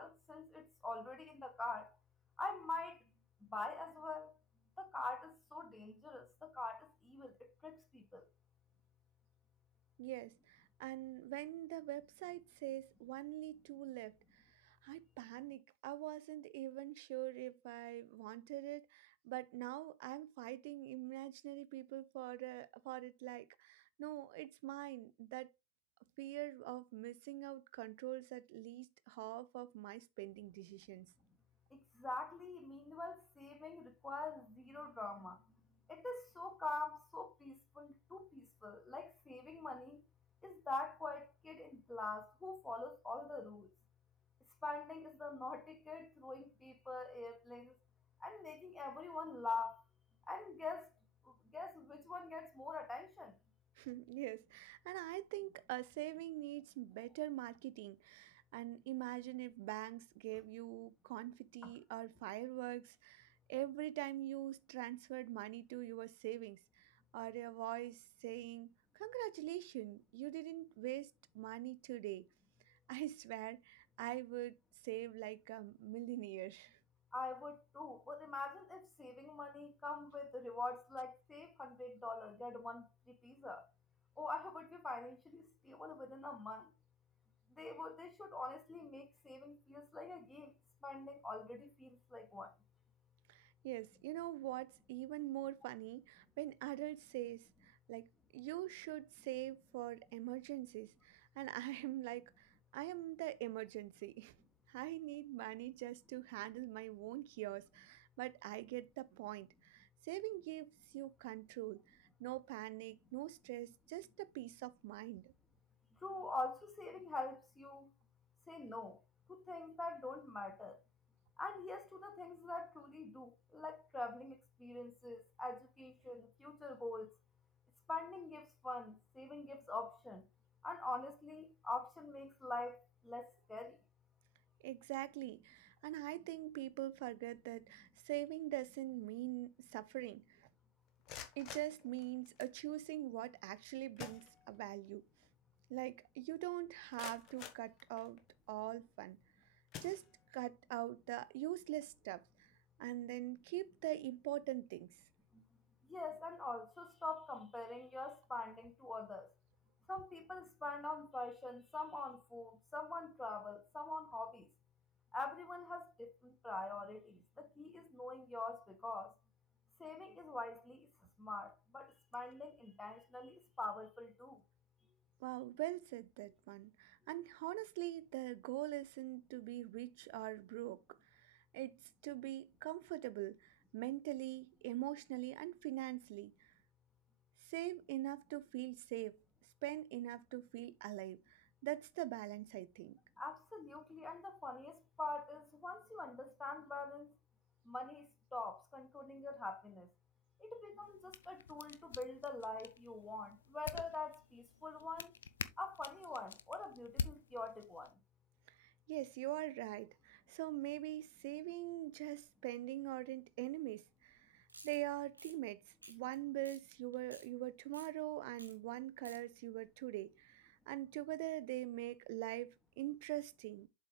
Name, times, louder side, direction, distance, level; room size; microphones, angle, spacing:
voice 1, 0.0-2.0 2.4-3.0 3.4-4.3 4.8-8.3 31.7-35.4 35.9-40.0 40.4-43.7 44.6-47.8 48.2-49.8 50.3-50.9 51.2-53.4 77.1-83.7 84.2-86.7 87.5-90.5 90.8-92.5 116.0-117.9 118.5-119.0 119.3-120.8 121.4-127.1 127.9-130.2 130.6-133.8 155.3-155.4 155.9-159.3 159.9-164.5 165.1-169.1 169.8-170.9 171.2-174.4 193.2-197.1 197.7-199.9 200.4-205.2 205.6-207.9, left 3 dB, 10° left, 1.6 m, -45 dB
voice 2, 10.0-14.1 14.8-25.5 26.2-31.1 53.8-68.7 68.9-71.1 71.3-72.3 72.9-74.6 74.8-76.7 93.3-98.1 98.3-102.5 102.7-104.3 104.7-111.8 112.2-115.3 134.6-140.5 141.4-145.0 145.7-148.2 148.5-149.2 149.8-150.0 150.3-152.2 152.8-154.9 175.2-180.8 181.2-186.3 187.4-189.2 189.6-193.0 208.6-215.6 215.9-223.7, right 17 dB, 50° right, 0.5 m, -44 dB
sound 1, 140.9-142.6 143.6-143.7 144.0-144.9 145.2-145.3 145.9-146.0 146.5-148.4 149.0-149.2 149.7-150.5, left 9 dB, 40° left, 1.3 m, -52 dB
sound 2, 200.8-207.9, left 6 dB, 65° left, 0.5 m, -47 dB
sound 3, 214.5-214.8 215.1-215.3 215.8-216.1 216.4-216.6 216.9-217.3 217.7-217.9 218.4-218.5 218.8-219.2, right 3 dB, 80° right, 1.1 m, -54 dB
7.4 x 5.0 x 3.2 m
figure-of-eight pair, 90°, 0 cm